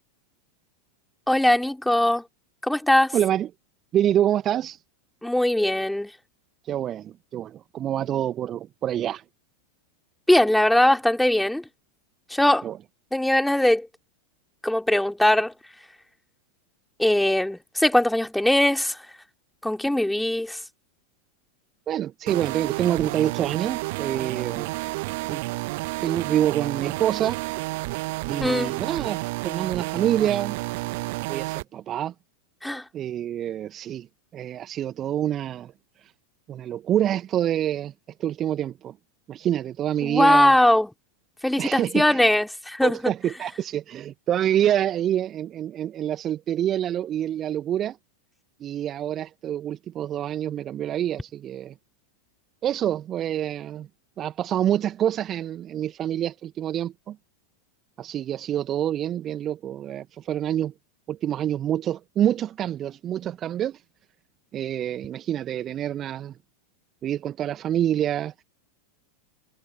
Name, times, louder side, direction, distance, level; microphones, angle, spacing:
voice 1, 1.3-2.2 2.6-3.2 5.2-6.1 10.3-11.7 12.3-12.7 13.1-13.9 14.6-15.5 17.0-19.1 19.6-20.6 28.4-28.7 32.6-32.9 40.0-40.9 41.4-43.1, left 1 dB, 5° left, 4.3 m, -20 dB
voice 2, 3.1-3.5 3.9-4.8 6.6-9.2 12.6-12.8 21.9-24.7 25.3-25.4 26.0-27.4 28.3-30.6 31.3-32.1 32.9-34.1 34.3-35.7 36.0-36.1 36.5-37.9 38.2-39.0 39.3-40.5 41.6-42.2 42.8-48.0 48.6-51.7 52.6-53.9 54.2-57.2 58.0-60.7 61.1-63.8 64.5-66.4 67.0-68.4, right 11 dB, 30° right, 1.3 m, -26 dB
sound 1, 22.3-31.6, right 23 dB, 50° right, 1.2 m, -30 dB
figure-of-eight pair, 90°, 0 cm